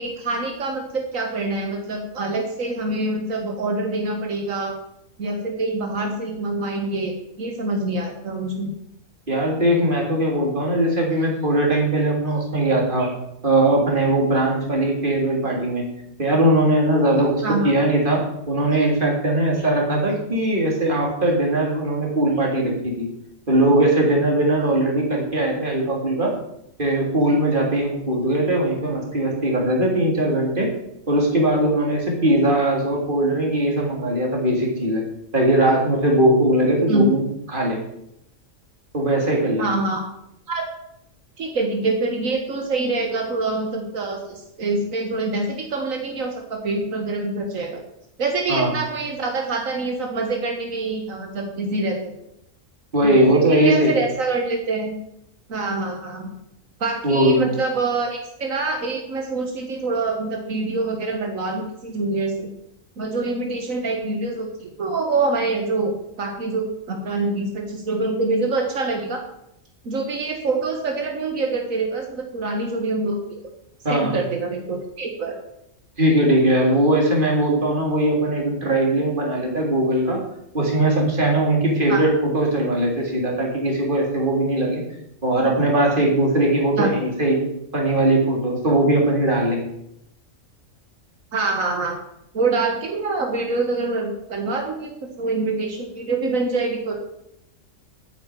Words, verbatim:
खाने का मतलब क्या करना है? मतलब अलग से हमें मतलब ऑर्डर देना पड़ेगा या फिर कहीं बाहर से मंगवाएंगे? ये समझ नहीं आ रहा मुझे। यार देख, मैं तो क्या बोलता हूँ ना, जैसे अभी मैं थोड़े टाइम पहले अपना उसमें गया था, अ, अपने वो ब्रांच वाली फेयरवेल पार्टी में। तो यार उन्होंने ना ज्यादा कुछ तो हाँ किया हाँ। नहीं था। उन्होंने इनफैक्ट है ना ऐसा रखा था कि ऐसे आफ्टर डिनर उन्होंने पूल पार्टी रखी थी। तो लोग ऐसे डिनर विनर ऑलरेडी करके आए थे हल्का फुल्का, फिर पूल में जाते ही कूद गए थे, वहीं पे मस्ती वस्ती कर रहे थे तीन चार घंटे। और उसके बाद उन्होंने ऐसे पिज्जा और कोल्ड ड्रिंक ये सब मंगा लिया था, बेसिक चीजें, ताकि रात में फिर भूख भूख लगे तो लोग हम्म। खा ले। तो वैसा ही कर हाँ लेंगे। हाँ हाँ, ठीक है ठीक है, फिर ये तो सही रहेगा थोड़ा, मतलब अ, इस- इसमें थोड़े पैसे भी कम लगेंगे और सबका पेट वगैरह भी भर जाएगा। वैसे भी इतना हाँ कोई ज्यादा खाता नहीं है, सब मजे करने में ही अ, मतलब बिजी रहते हैं। वही, वो तो तो ठीक यही है, फिर सही है। ऐसा कर लेते हैं। हाँ हाँ हाँ। बाकी और मतलब अ, एक पे ना, एक मैं सोच रही थी थोड़ा मतलब वीडियो वगैरह बनवा लूँ किसी जूनियर से, और जो इनविटेशन टाइप वीडियोस होती है तो वो वो हमारे जो बाकी जो अपना बीस पच्चीस लोग हैं उनको भेजो तो अच्छा लगेगा। जो भी ये फोटोज वगैरह होंगी अगर तेरे पास, मतलब पुरानी जो भी हम लोग की, तो सेंड हाँ कर देना मेरे को एक बार। ठीक है ठीक है, वो ऐसे मैं बोलता हूँ ना, वही अपन एक ड्राइव लिंक बना लेते हैं गूगल का। उसी में सबसे है ना उनकी फेवरेट हाँ फोटोज डलवा लेते हैं सीधा, ताकि किसी को ऐसे वो भी नहीं लगे। और अपने पास एक दूसरे की वो तो है हाँ नहीं सही, फनी वाली फोटोज तो वो भी अपन ही डाल लेंगे। हाँ हाँ हाँ, वो डाल के ना वीडियोस अगर मैं बनवा दूंगी तो वो इनविटेशन वीडियो भी बन जाएगी।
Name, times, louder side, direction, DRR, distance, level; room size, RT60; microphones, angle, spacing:
voice 1, 0.0-4.8 5.2-8.7 17.4-17.7 36.9-37.0 39.6-40.0 40.5-40.7 41.4-47.8 48.2-52.2 53.0-54.9 55.5-56.3 56.8-62.5 63.0-65.9 66.2-69.2 69.8-73.4 73.9-75.4 81.9-82.0 86.8-86.9 91.3-92.0 92.3-94.9 95.2-96.9, right 3 dB, 80° right, 2 dB, 1.9 m, -25 dB
voice 2, 9.3-13.1 13.4-15.9 16.2-23.1 23.5-26.3 26.8-30.7 31.1-35.0 35.3-37.2 37.5-37.8 38.9-39.7 48.5-48.7 52.9-53.9 57.0-57.4 73.8-74.2 76.0-80.2 80.5-84.8 85.2-87.4 87.7-89.7, right 1 dB, 40° right, -1 dB, 3.5 m, -20 dB
9.3 x 7.5 x 9.1 m, 0.80 s
omnidirectional pair, 1.4 m